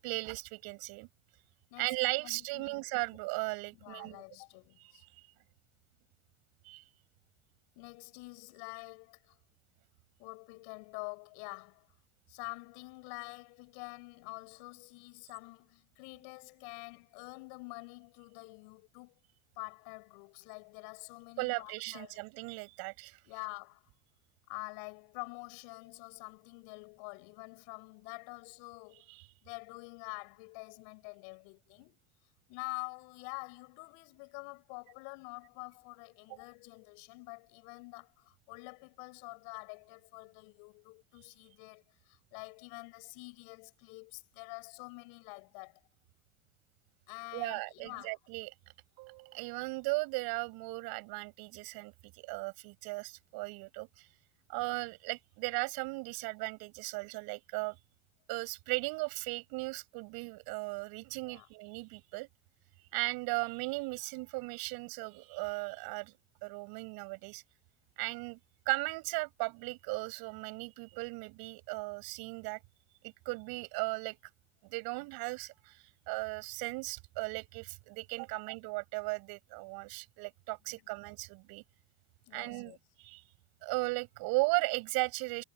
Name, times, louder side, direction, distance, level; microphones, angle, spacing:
voice 1, 0.0-1.1 1.8-4.2 5.0-5.3 6.6-6.8 21.4-23.2 29.1-29.3 47.3-48.5 49.0-54.1 54.5-57.8 58.3-62.3 62.9-66.1 66.4-67.4 68.0-68.4 68.7-72.6 73.0-74.2 74.6-81.6 82.3-83.2 83.6-85.4, right 26 dB, 70° right, 7.9 m, -37 dB
voice 2, 1.7-2.9 3.7-5.0 7.8-9.4 10.2-11.9 12.3-19.2 19.6-22.1 23.2-23.9 24.5-29.0 29.4-32.0 32.5-45.8 47.1-48.1 61.2-61.5 80.7-80.8 82.3-82.8, left 34 dB, 75° left, 7.5 m, -47 dB
supercardioid pair, 105°, 39 cm